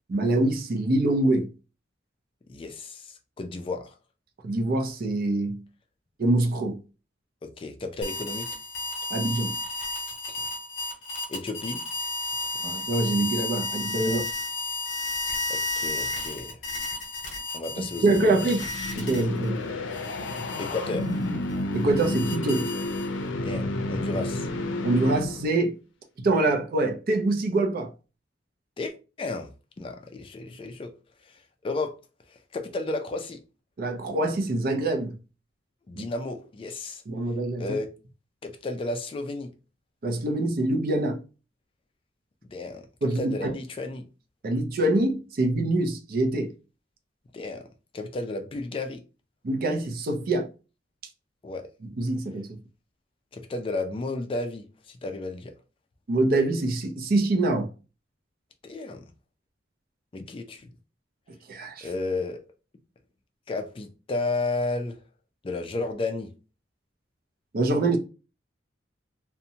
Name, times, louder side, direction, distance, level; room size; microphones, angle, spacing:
voice 1, 0.1-1.5 4.4-5.6 6.2-6.8 9.1-9.6 12.6-14.2 18.0-18.7 18.9-19.6 21.7-22.7 24.8-25.8 26.2-27.9 33.8-35.2 35.9-36.0 37.1-37.7 40.0-41.2 43.0-43.5 44.4-46.5 49.4-50.5 52.0-52.6 56.1-57.7 61.5-61.9 67.5-68.0, right 2 dB, 50° right, 0.4 m, -25 dB
voice 2, 2.5-3.9 7.4-8.5 10.4-10.5 11.3-11.8 14.0-14.2 15.5-16.6 17.5-18.4 20.6-21.1 23.4-24.5 28.8-28.9 29.2-29.5 29.8-30.9 31.3-32.0 32.3-33.4 35.9-37.0 37.6-37.9 38.4-39.5 42.4-44.1 47.3-47.6 47.9-49.0 51.4-51.7 53.3-55.5 58.6-59.0 60.1-60.7 61.8-62.4 63.5-65.0 65.4-66.3, left 3 dB, 30° left, 0.3 m, -33 dB
sound 1, 8.0-19.5 19.9-23.3, left 2 dB, 45° left, 0.9 m, -33 dB
sound 2, 17.9-25.6, left 2 dB, 90° left, 0.5 m, -31 dB
2.6 x 2.1 x 2.7 m
head